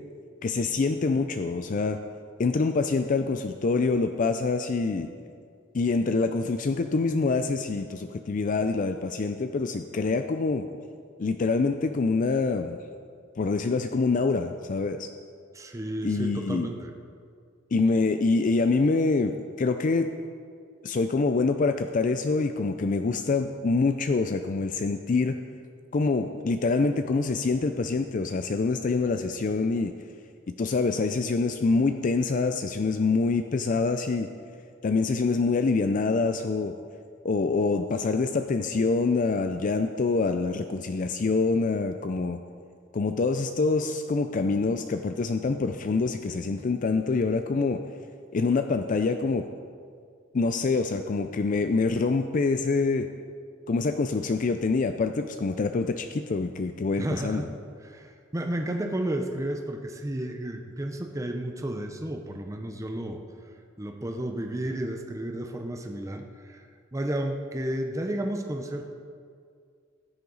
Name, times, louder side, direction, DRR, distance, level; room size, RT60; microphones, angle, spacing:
voice 1, 0.4-2.0 2.4-5.1 5.7-10.7 11.2-12.8 13.4-15.1 16.0-16.7 17.7-20.1 20.8-25.4 25.9-29.9 30.6-34.3 34.8-36.7 37.2-42.4 42.9-47.8 48.3-49.5 50.3-53.1 53.7-57.5, left 3 dB, 40° left, 7 dB, 0.4 m, -25 dB
voice 2, 15.5-16.9 57.0-57.5 57.8-63.2 63.8-66.7 66.9-68.8, right 1 dB, 15° right, 4 dB, 0.7 m, -32 dB
15.0 x 9.8 x 4.0 m, 2.2 s
head